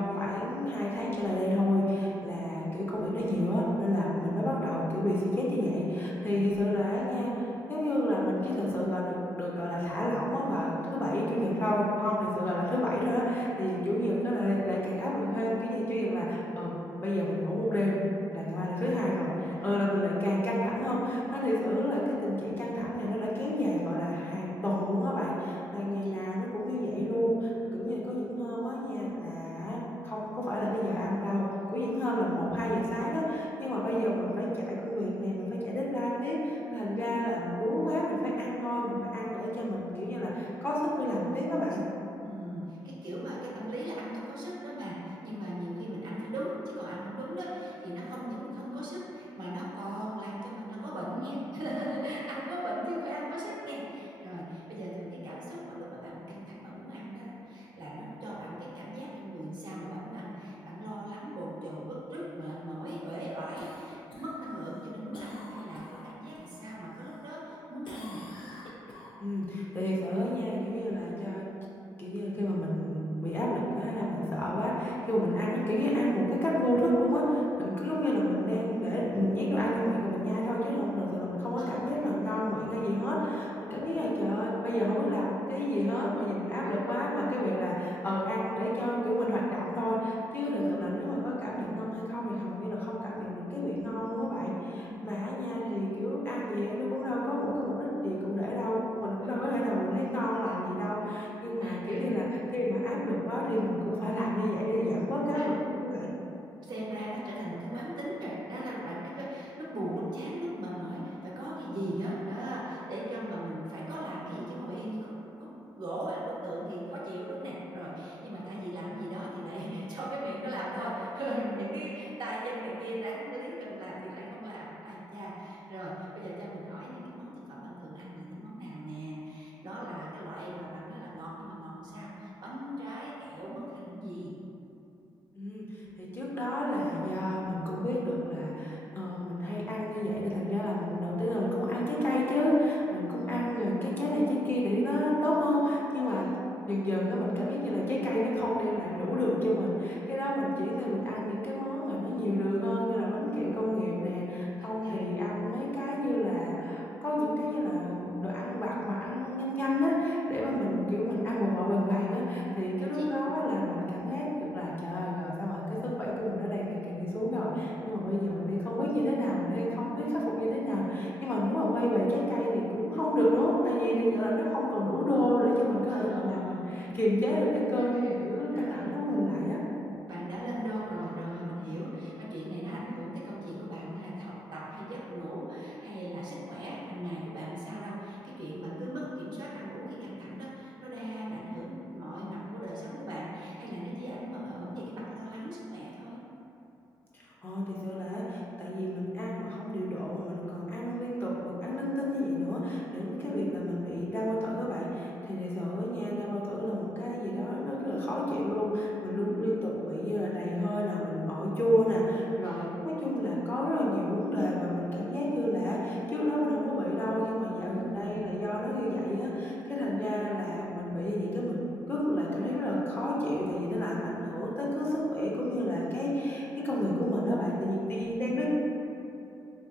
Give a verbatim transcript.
Khoảng hai tháng trở lại đây thôi là, kiểu, công việc nó nhiều á, nên là mình mới bắt đầu, kiểu, bị stress như vậy. Thì thiệt sự là á nha, giống như là mình chỉ thực sự, gọi được được, gọi là, thả lỏng á vào thứ Bảy, Chủ nhật thôi, hông, thiệt sự là là thứ Bảy thôi á, thì Chủ nhật á lại lại càng áp lực thêm, kiểu như, Chủ nhật là, ừ, bây giờ mình ngủ một đêm là ngày mai là thứ Hai rồi, ừ, là mình lại càng căng thẳng hơn. Nên thiệt sự là cái tình trạng căng thẳng này nó đã kéo dài, gọi là, hàng tuần luôn á bạn, và ngày nào nó cũng như vậy luôn. Kiểu như, có những hôm á nha là á không có phải là cái giờ ăn đâu, có những hôm là một hai giờ sáng á, nhưng mà bây giờ mình phải chạy công việc nè, mình phải chạy deadline tiếp, thành ra là mình đuối quá, mình phải ăn thôi, mình phải ăn để cho mình, kiểu như là, có sức để làm tiếp á bạn. Ừm, cái kiểu mà cái tâm lý là ăn cho có sức đó mà, nhưng mà nhiều khi mình ăn phải đúng, chứ còn ăn hổng đúng đó, thì nó không những không có sức mà nó còn làm cho mình là có bệnh nghe. Ăn có bệnh chứ hông phải ăn có sức nghe. Rồi, bây giờ thường cái cảm xúc mà lúc mà bạn căng thẳng bạn muốn ăn đó, là nó cho bạn cái cảm giác trong người sao mà bạn muốn ăn? Bạn lo lắng, bồn chồn, bứt rứt, mệt mỏi, uể oải, mất năng lượng cho nên muốn ăn, hay là cái cảm giác làm sao mà cái lúc đó muốn ăn nè? Ừm, thì thiệt sự á nha, kiểu như là, do kiểu như, khi mà mình bị áp lực quá là mình sợ quá, khi mà mình ăn á, kiểu như, ăn một cái cách vô thức luôn á, mình cứ giống như là mình đang để mình nhét đồ ăn vô miệng rồi mình nhai thôi chứ hông thực sự là mình không có cảm giác là ngon miệng hay gì hết. Mình cảm giác là trời ơi, bây giờ hông biết làm cái gì hết, bây giờ mình áp lực quá mà cái việc là, ờ, ăn để cho, kiểu, mình hoạt động thôi, chứ thực sự là nếu mà có cảm nhận ngon hay không thì hầu như là không cảm nhận được cái vị ngon luôn á bạn. Mà á nha thì, kiểu, ăn gì nó cũng đâu có một cái mục đích gì cụ thể đâu, mình cũng đâu có thể nào mình thấy ngon lành gì đâu. Nhưng mà, kiểu như là, khi mà áp lực quá thì mình cũng phải làm như vậy để giảm bớt cái áp lực á bạn. Xem ra nó trở thành một cái quán tính rồi, đó là bạn cứ phải lúc buồn, lúc chán, lúc mệt mỏi phải có cái gì đó, đó, để cho mà mình phải có làm cái gì chứ ngồi yên như khúc khúc gỗ hay là bức tượng thì khó chịu, đúng nè. Rồi, nhưng mà thay vì làm cái gì đó thì lại cho cái miệng nó làm thôi, những cái tay chân này kia đáng lý cần làm thì lại không làm, ái chà. Rồi, bây giờ cho mình hỏi những cái món thực phẩm bạn thường ăn là những món nào nè? Đó là cái loại mà bạn nói là ngọt nhưng mà ngọt sao? Bánh, trái, kẹo, mứt hay là cái gì? Ừm, thì trước đó là do mình cũng biết được là, ờ, mình hay ăn như vậy nên thành ra là mình đầu tiên là mình cũng ăn trái cây chứ, mình cũng ăn rồi cái trái này trái kia để nó tốt hơn. Nhưng mà dần dần á mình cảm giác như là trái cây nó không đem lại đủ đường cho mình, cái đó mình chuyển sang mình ăn những cái món mà nó nhiều đường hơn như là bánh kẹo công nghiệp nè, không thì ăn mấy cái như là có những cái như là đồ ăn vặt mà ăn nhanh nhanh á, để mà mình, kiểu, mình ăn vội vội vàng vàng á, thì cái lúc Chị đó là mình cảm giác được là "Trời ơi, rồi sao mà cái sức khỏe của mình nó đang ngày càng đi xuống rồi." Nhưng mà bây giờ mình đi không biết như thế nào, mình đi không biết khắc phục như thế nào. Nhưng mà nếu mà quay về trái cây thì cũng không được nữa, tại vì bây giờ là nó không còn đủ đô để cho mình có thể, gọi là, mình kiềm chế được cái cơn, kiểu, căng thẳng của mình lại á. bạn đã lên đô rồi, rồi mình hiểu, cái chuyện này nó ảnh hưởng tới công việc của bạn hay là học tập hay giấc ngủ hay là sức khỏe hàng ngày của bạn sao đâu. Cái chuyện mà cứ mất kiểm soát ăn uống khi căng thẳng đó, nó đang ảnh hưởng mọi mặt của đời sống của bạn hay là nó chỉ ảnh hưởng hưởng về cái mặt lo lắng sức khỏe thôi? Ờ, thiệt sự là á, tại vì mình ăn mà không điều độ mà mình còn ăn liên tục, mình ăn linh tinh như vậy nữa, dẫn đến cái việc là mình bị đau bao tử á bạn. Thì thiệt sự á nha, đau bao tử là một cái gì đó nó rất là khó chịu luôn, mình luôn liên tục bị như là đầy hơi nè, mình ở chua nè, rồi nói chung là có rất là nhiều vấn đề mà mình cảm giác như là trước đó mình hông có bị đâu, nhưng mà dạo gần đây là do nó như vậy á, cái thành ra là mình bị như vậy cái mình rất là cảm thấy rất là khó chịu, tại vì nó làm ảnh hưởng tới cái sức khỏe cũng như là cái cái công việc của mình á bạn, tại vì đi đang đứng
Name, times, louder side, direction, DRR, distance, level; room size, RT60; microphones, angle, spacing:
voice 1, 0.0-41.8 69.2-71.4 72.0-102.3 102.5-105.5 105.8-106.1 135.4-179.6 197.1-228.5, left 1 dB, 25° left, -5 dB, 0.6 m, -30 dB
voice 2, 25.9-26.3 36.9-37.2 42.2-68.2 81.6-82.4 83.7-84.0 85.8-86.2 86.6-87.0 90.4-90.9 93.7-94.2 94.8-95.1 99.2-99.7 100.5-100.6 101.0-101.1 101.6-102.3 105.3-105.5 106.6-115.5 115.8-134.3 143.0-143.5 144.0-144.2 146.1-146.4 154.6-155.0 160.7-161.0 162.9-163.4 167.9-168.4 174.0-174.4 175.9-177.1 177.8-178.2 178.5-178.9 180.1-196.2 209.1-209.5 212.4-212.7 217.7-218.2 227.8-228.3, equal, 65° right, -5 dB, 0.8 m, -39 dB
Cough, 63.5-66.5 66.9-67.5 67.8-69.5 74.0-74.1, left 2 dB, 75° left, 0.5 m, -49 dB
3.4 x 2.7 x 2.4 m, 2.8 s
cardioid pair, 90°, 8 cm